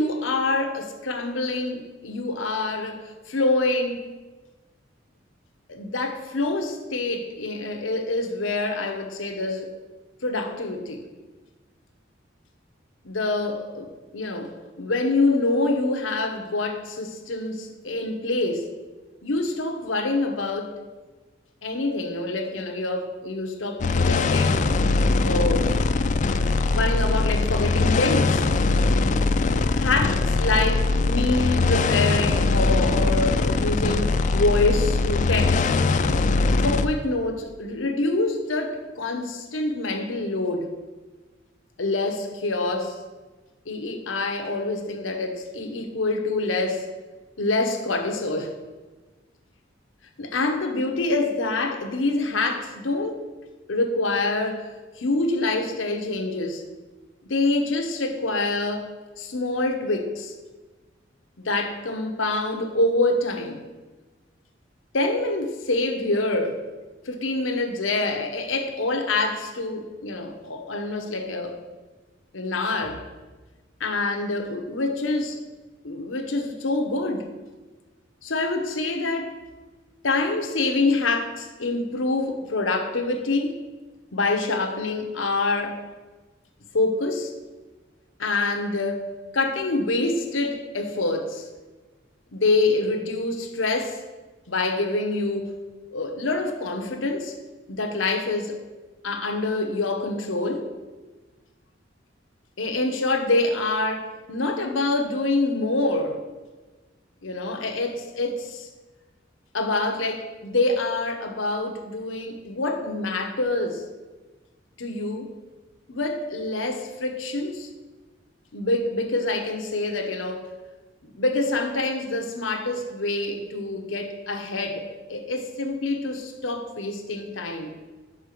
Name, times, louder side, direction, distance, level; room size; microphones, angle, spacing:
voice 1, 0.0-4.0 5.7-9.7 10.2-11.1 13.0-18.7 19.2-20.8 21.6-24.8 25.2-25.7 26.7-28.5 29.7-35.7 36.6-40.7 41.8-43.0 43.7-46.9 47.4-48.6 50.2-53.2 53.7-54.7 55.0-56.6 57.2-58.9 59.2-60.3 61.4-63.6 64.9-66.6 67.0-71.6 72.3-73.0 73.8-75.4 75.8-77.3 78.2-79.4 80.0-83.6 84.1-85.8 86.7-87.3 88.2-91.5 92.3-94.0 94.5-95.6 95.9-97.3 97.7-98.6 99.0-100.7 102.6-106.2 107.2-108.7 109.5-113.8 114.8-115.3 115.9-117.7 118.5-120.5 121.1-127.7, left 2 dB, 90° left, 1.0 m, -26 dB
sound 1, 23.8-36.8, left 3 dB, 40° left, 0.3 m, -21 dB
5.7 x 5.5 x 6.7 m
head